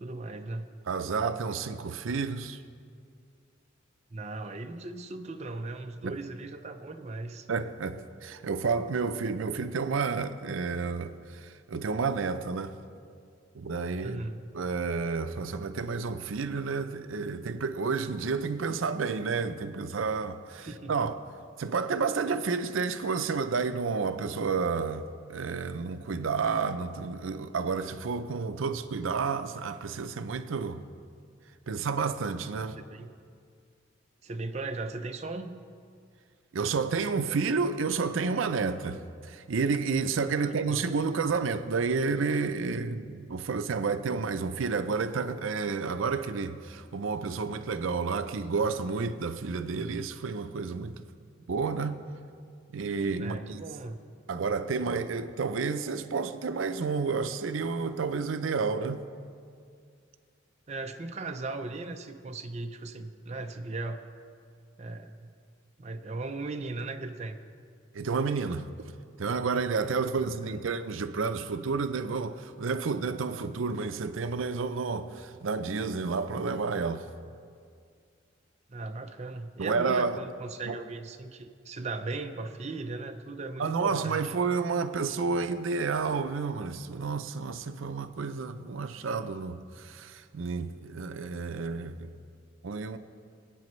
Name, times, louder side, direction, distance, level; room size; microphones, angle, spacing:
voice 1, 0.0-0.7 4.1-7.5 14.0-14.4 20.7-21.1 32.8-33.1 34.2-35.5 40.3-40.9 53.2-54.0 60.7-64.0 64.8-65.3 65.8-67.4 70.4-70.6 78.7-84.4, right 3 dB, 35° right, 0.6 m, -37 dB
voice 2, 0.9-2.6 6.0-6.2 7.5-12.7 13.5-14.2 14.5-21.2 21.6-30.8 31.7-32.8 36.5-51.1 51.5-52.0 52.7-53.6 54.3-59.1 67.9-68.9 69.2-77.0 79.6-80.2 80.7-80.8 83.6-92.1 92.6-93.0, right 4 dB, 85° right, 0.5 m, -30 dB
22.5 x 8.5 x 3.1 m
head